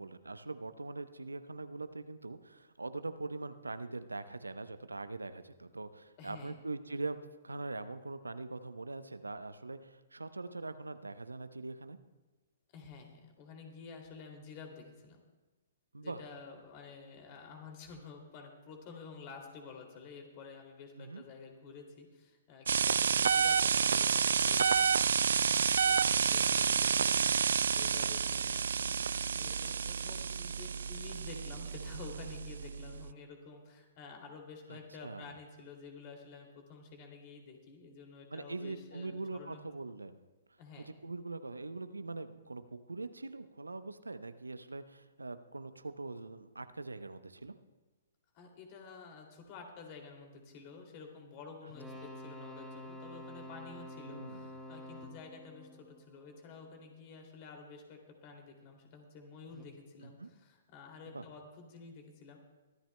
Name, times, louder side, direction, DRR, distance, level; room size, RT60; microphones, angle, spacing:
voice 1, 0.0-7.2 7.4-12.0 15.9-16.2 21.0-21.2 25.9-26.5 34.7-35.3 38.3-40.2 40.8-47.5 54.1-54.5 60.0-60.3 61.1-61.2, right 3 dB, 85° right, 11 dB, 0.7 m, -42 dB
voice 2, 6.2-6.6 12.7-15.2 16.0-28.9 29.3-39.7 40.6-40.9 48.3-62.4, left 4 dB, 40° left, 2 dB, 2.5 m, -51 dB
sound 1, 22.7-33.1, right 6 dB, 65° right, 0.3 m, -30 dB
Boat Horn, 51.7-56.7 59.5-59.6, left 1 dB, ahead, 1.6 m, -48 dB
24.0 x 13.0 x 2.2 m, 1.2 s
figure-of-eight pair, 120°, 0 cm